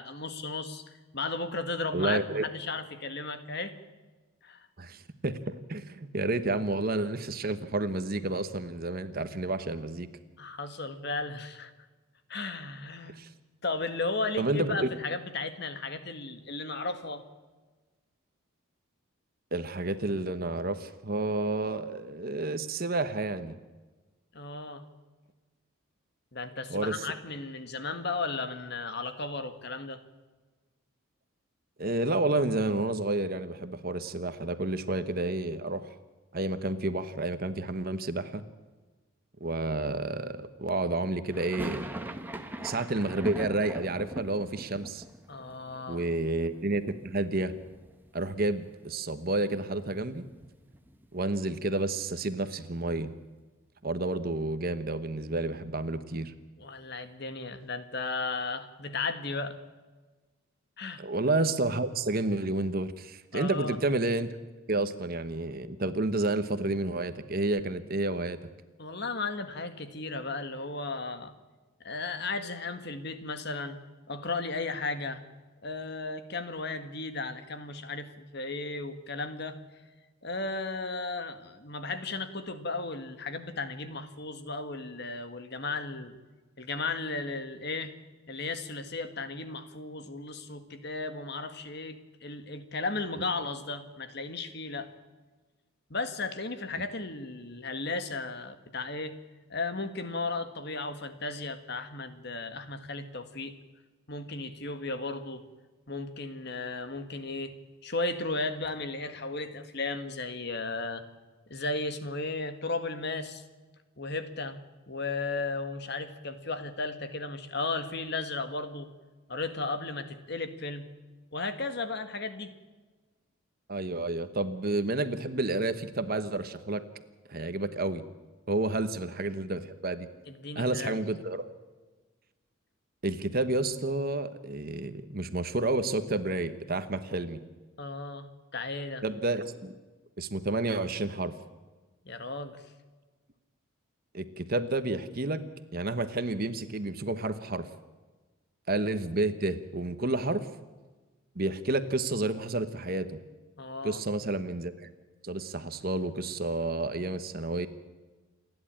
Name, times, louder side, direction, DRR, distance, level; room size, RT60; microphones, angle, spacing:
voice 1, 0.0-3.7 4.4-4.7 10.4-11.7 12.3-13.2 13.6-17.2 24.3-24.8 26.3-30.0 45.3-46.0 56.6-59.6 60.8-61.0 63.3-63.8 68.8-71.3 71.8-73.8 74.1-75.2 75.6-79.6 80.2-86.2 86.6-87.9 88.3-94.9 95.9-99.1 99.5-103.5 104.1-105.4 105.9-107.6 107.8-111.0 111.5-113.4 114.0-114.6 114.9-118.9 119.3-120.8 121.3-122.5 130.3-131.0 137.8-138.3 138.5-139.0 142.0-142.6 153.6-154.0, left 3 dB, 50° left, 9 dB, 1.8 m, -35 dB
voice 2, 1.9-2.4 4.8-10.1 13.1-13.3 14.4-14.9 19.5-23.6 26.7-27.0 31.8-35.9 36.3-38.4 39.4-41.8 42.6-45.0 45.9-47.5 48.1-50.2 51.1-53.1 53.8-56.3 61.0-64.3 64.7-68.4 123.7-126.8 127.3-128.0 128.5-130.1 130.5-131.4 133.0-137.4 139.0-139.7 140.2-141.3 144.1-145.4 145.7-147.7 148.7-150.5 151.4-153.2 153.8-154.9 155.2-157.7, right 2 dB, 45° right, 11 dB, 1.1 m, -30 dB
sound 1, 41.3-47.3 47.5-48.4 48.6-48.7 49.0-51.1, right 1 dB, 10° right, 1.2 m, -41 dB
28.5 x 11.0 x 8.9 m, 1.3 s
head